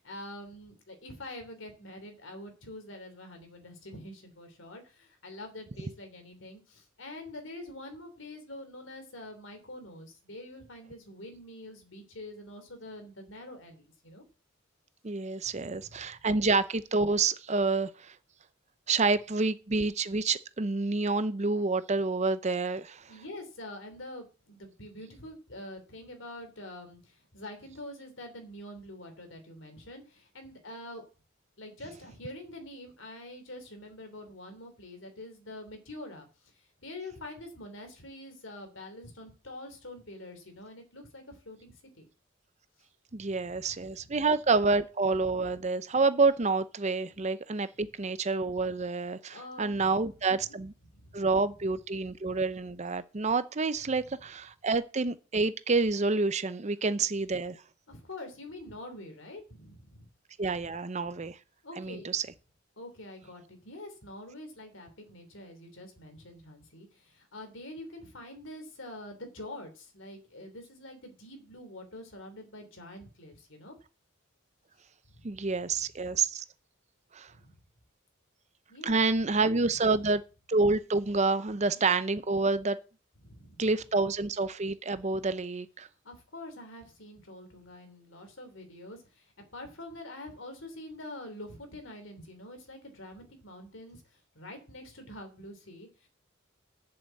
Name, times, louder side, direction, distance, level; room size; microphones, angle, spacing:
voice 1, 0.0-14.2 15.4-16.1 23.1-31.0 31.6-42.1 43.2-44.2 49.3-50.1 50.3-50.6 50.9-51.3 57.9-60.1 61.6-62.2 62.8-73.8 75.2-75.3 77.3-77.6 78.7-79.0 79.6-79.7 81.7-81.8 83.2-83.7 86.0-96.1, left 1 dB, 70° left, 3.2 m, -46 dB
voice 2, 15.0-18.1 18.9-23.1 43.1-50.7 51.1-57.6 60.4-61.4 61.8-62.2 75.2-76.4 77.1-77.3 78.8-80.2 80.5-82.8 83.6-85.9, right 3 dB, 35° right, 0.6 m, -28 dB
7.8 x 7.4 x 8.2 m
head